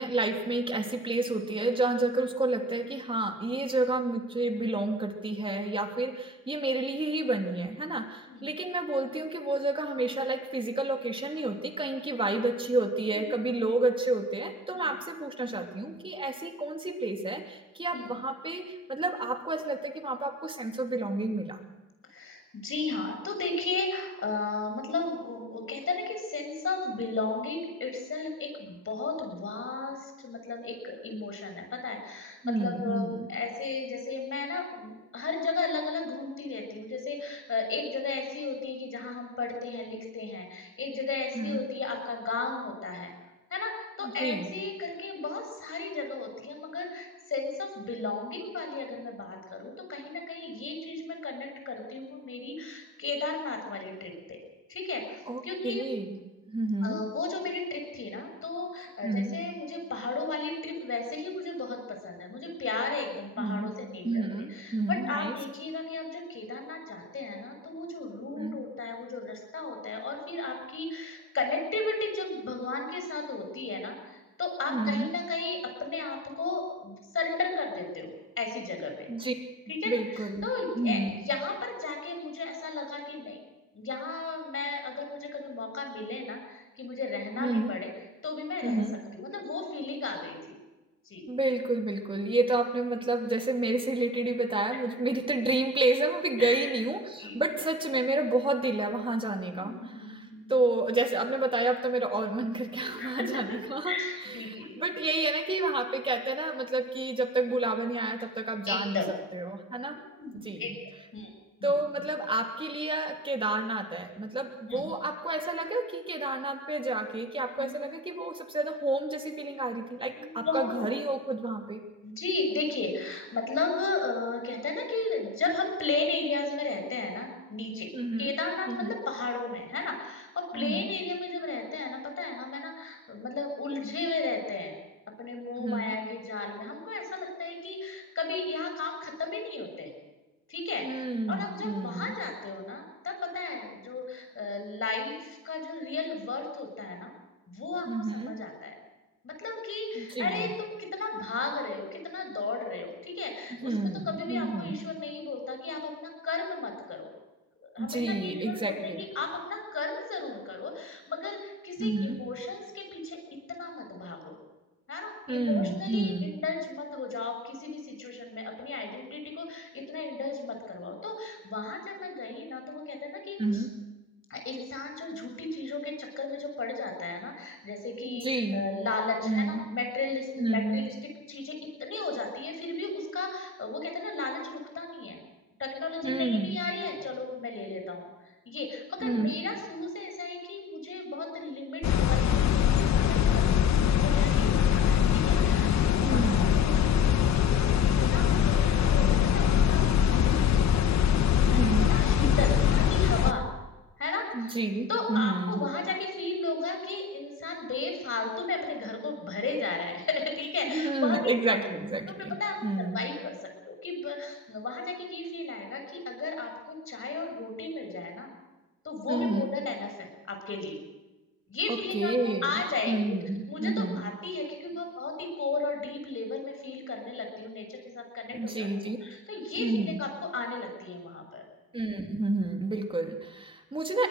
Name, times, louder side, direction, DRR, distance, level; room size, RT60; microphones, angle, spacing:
voice 1, 0.0-21.6 32.4-33.3 41.3-41.7 44.2-44.5 55.3-56.2 56.5-57.0 59.0-59.3 63.4-63.7 64.0-65.3 68.4-68.6 74.7-75.1 79.1-79.3 79.9-80.5 80.8-81.2 87.4-87.7 88.6-88.9 91.3-109.0 109.3-110.0 110.3-110.6 111.6-121.8 127.9-128.3 128.7-128.9 130.6-130.9 135.6-135.9 140.8-142.1 147.9-148.4 150.0-150.4 153.6-154.8 157.8-159.0 161.8-162.2 165.3-166.3 173.4-173.7 178.1-178.7 179.2-179.6 180.4-180.9 186.0-186.6 189.0-189.3 196.0-196.5 201.5-201.9 204.3-205.6 210.7-212.4 212.6-213.0 219.1-219.5 221.7-222.5 222.9-224.0 228.3-229.0 229.6-230.0 231.7-234.1, right 2 dB, 15° right, 4 dB, 3.0 m, -30 dB
voice 2, 22.1-43.1 43.5-54.4 54.7-55.9 56.8-79.1 79.7-83.4 83.7-87.9 88.2-88.8 89.1-90.6 91.1-91.2 94.9-95.0 96.4-96.8 97.2-97.4 99.6-100.5 102.8-103.6 103.8-104.8 108.7-109.1 109.8-110.7 111.1-111.3 111.6-111.7 114.7-114.8 117.6-117.8 120.2-120.9 122.0-127.9 128.2-134.8 135.2-139.9 140.5-147.1 147.5-148.8 149.2-157.1 157.6-163.2 163.5-164.4 164.9-173.7 174.3-178.3 178.5-181.0 181.3-185.2 185.6-188.1 188.5-193.5 193.8-203.5 204.0-204.6 204.9-211.7 212.1-213.3 213.6-218.3 218.8-220.8 221.5-222.1 222.4-223.2 223.5-228.7 229.0-231.4, left 3 dB, 45° left, 4 dB, 7.0 m, -34 dB
sound 1, 191.8-203.3, left 9 dB, 65° left, 1.2 m, -23 dB
22.5 x 20.0 x 6.7 m, 1.1 s
cardioid pair, 90°, 30 cm